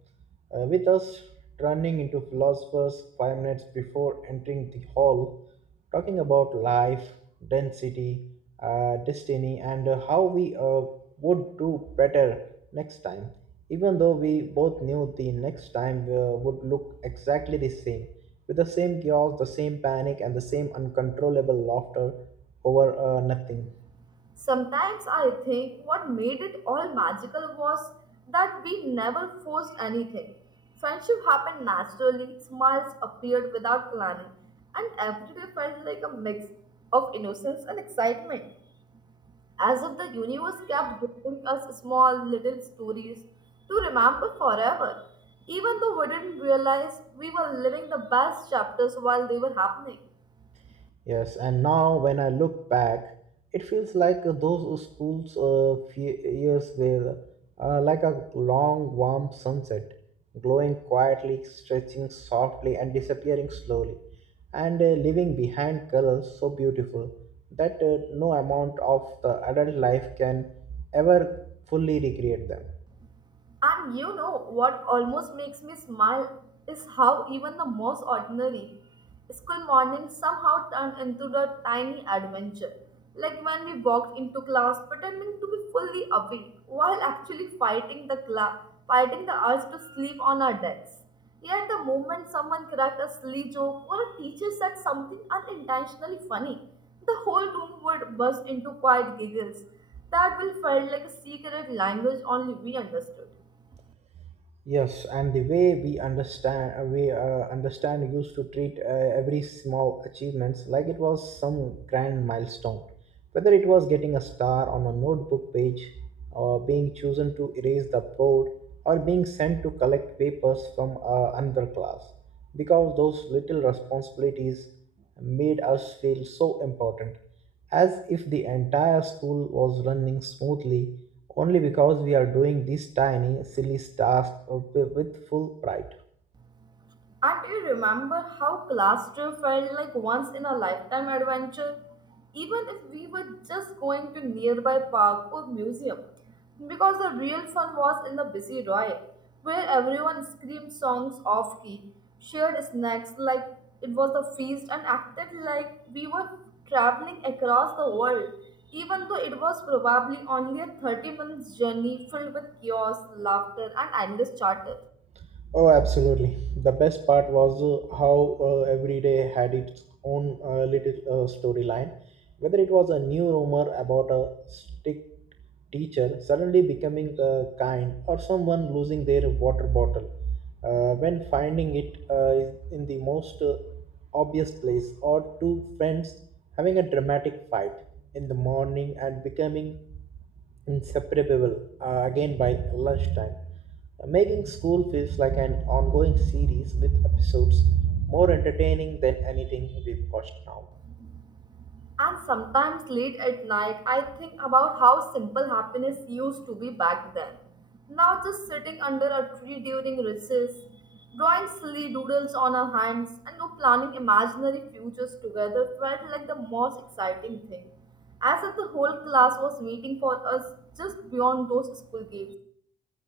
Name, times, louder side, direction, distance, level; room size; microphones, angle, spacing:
voice 1, 0.5-1.2 1.6-5.3 5.9-7.1 7.5-8.2 8.6-10.9 11.2-12.4 12.7-13.3 13.7-18.1 18.5-22.1 22.6-23.7 40.7-41.0 51.1-53.0 53.5-57.2 57.6-59.8 60.4-64.0 64.5-67.1 67.6-70.5 70.9-71.3 71.7-72.6 104.7-112.8 113.3-115.9 116.3-118.5 118.8-122.1 122.5-124.7 125.2-127.1 127.7-130.9 131.4-135.8 165.5-169.7 170.0-171.9 172.4-175.0 175.7-180.1 180.6-183.6 184.1-186.1 186.6-187.7 188.1-189.7 190.7-193.3 194.0-200.6, right 7 dB, 40° right, 1.0 m, -25 dB
voice 2, 24.5-27.9 28.3-30.3 30.8-34.3 34.7-36.5 36.9-38.5 39.6-43.2 43.7-45.0 45.5-50.0 73.6-76.4 76.7-78.7 79.5-82.7 83.2-88.6 88.9-90.8 91.4-96.6 97.1-99.6 100.1-103.3 137.2-141.8 142.3-146.0 146.6-149.1 149.4-151.8 152.2-153.5 153.8-156.4 156.7-158.3 158.7-164.8 201.0-201.1 202.0-207.4 207.9-210.5 211.1-217.6 218.2-220.5 220.8-222.3, right 4 dB, 25° right, 2.0 m, -27 dB
21.5 x 9.4 x 6.6 m
cardioid pair, 110°, 17 cm